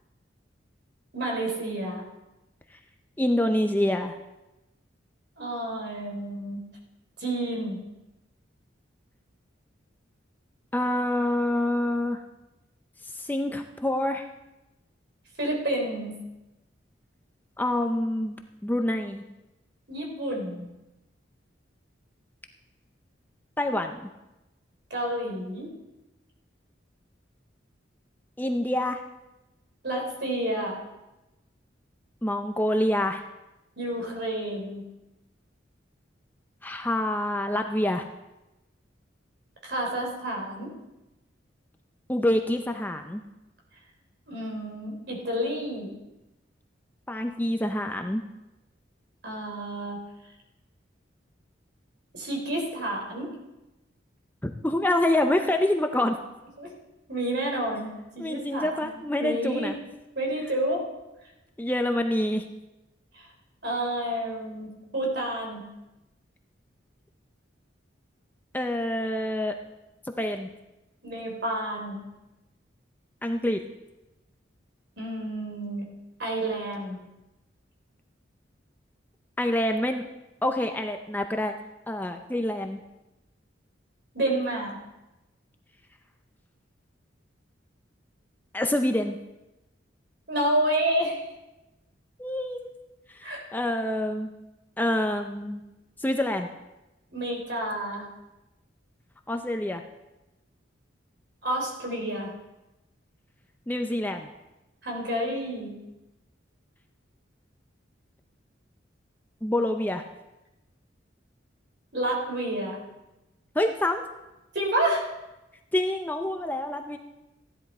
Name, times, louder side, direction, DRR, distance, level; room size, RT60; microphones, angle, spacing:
voice 1, 1.1-2.0 5.4-6.6 7.2-7.8 15.4-16.2 19.9-20.7 24.9-25.7 29.8-30.8 33.8-34.8 39.6-40.7 44.3-45.9 49.2-50.0 52.1-53.3 56.6-56.7 57.1-58.9 59.2-59.7 60.2-60.9 63.1-63.3 63.6-65.7 71.0-72.0 75.0-75.9 76.2-77.0 84.1-84.8 90.3-91.2 93.2-93.4 97.1-98.1 101.4-102.3 104.8-105.7 111.9-112.8 114.5-115.1, right 1 dB, 60° right, 0 dB, 3.6 m, -29 dB
voice 2, 3.2-4.2 10.7-12.2 13.1-14.3 17.6-19.2 23.6-24.0 28.4-29.0 32.2-33.2 36.6-38.1 42.1-43.2 47.1-48.2 54.4-56.2 58.2-59.7 61.6-62.4 68.5-69.5 70.2-70.5 73.2-73.6 79.4-80.0 80.4-81.5 81.9-82.8 88.5-89.2 92.2-92.7 93.1-94.3 94.8-95.6 96.0-96.5 99.3-99.8 103.7-104.3 109.4-110.0 113.6-114.0 115.7-117.0, left 1 dB, 10° left, 5 dB, 0.5 m, -26 dB
15.0 x 10.5 x 4.3 m, 1.0 s
head